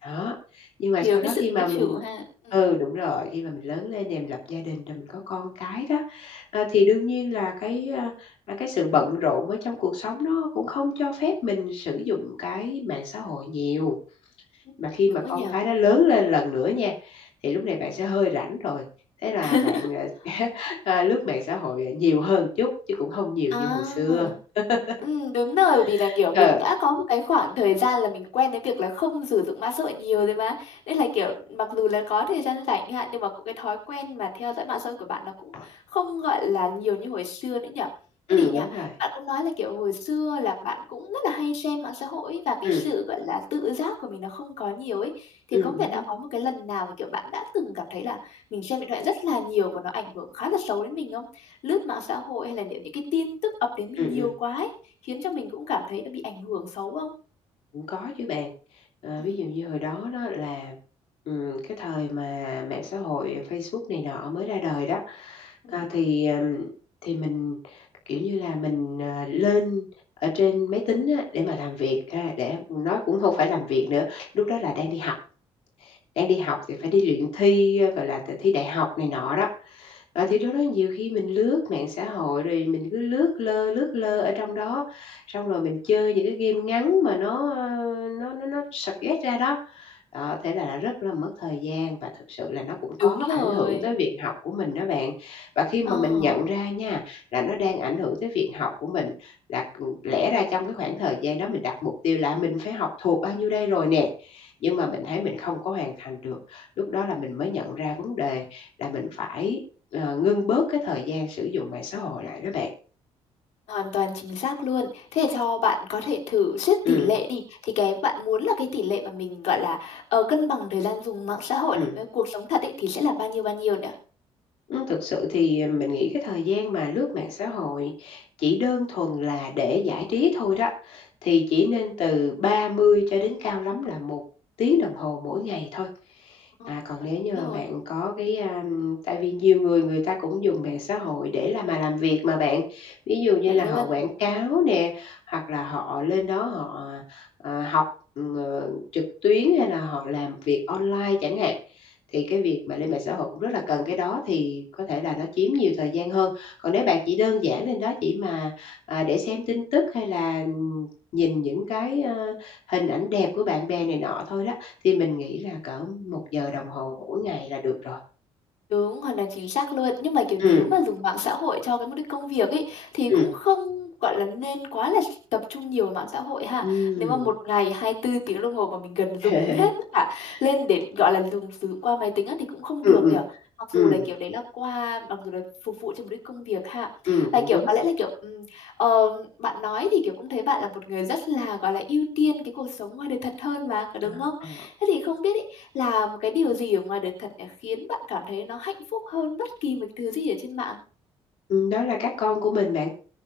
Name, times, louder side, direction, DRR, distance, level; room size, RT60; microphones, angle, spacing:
voice 1, 0.0-2.0 2.5-14.0 14.8-18.8 19.2-24.9 25.9-26.6 35.5-35.6 38.3-38.9 42.6-42.8 45.5-46.0 54.0-54.3 57.7-58.5 59.0-60.8 61.3-66.7 67.0-69.8 70.2-75.2 75.8-109.6 109.9-112.7 116.8-117.1 121.7-121.9 124.7-134.2 134.6-135.9 136.1-147.8 148.2-160.9 161.1-168.0 170.4-170.7 173.1-173.3 176.6-177.3 179.2-179.7 180.3-180.4 182.8-183.2 183.7-184.0 187.1-187.7 194.0-194.6 201.5-202.9, left 6 dB, 65° left, -1 dB, 3.1 m, -26 dB
voice 2, 1.0-1.4 1.7-2.5 14.7-14.8 15.2-15.6 19.4-19.9 23.5-24.3 25.0-37.9 38.3-38.6 39.0-53.4 53.8-54.7 55.0-57.1 59.2-59.4 65.7-65.8 93.0-93.9 95.8-96.3 104.9-105.1 113.7-123.9 136.6-136.7 137.1-137.6 143.5-143.9 168.7-183.2 183.7-200.8, left 7 dB, 85° left, -1 dB, 3.5 m, -26 dB
24.5 x 10.0 x 2.7 m, 0.39 s
cardioid pair, 155°, 11 cm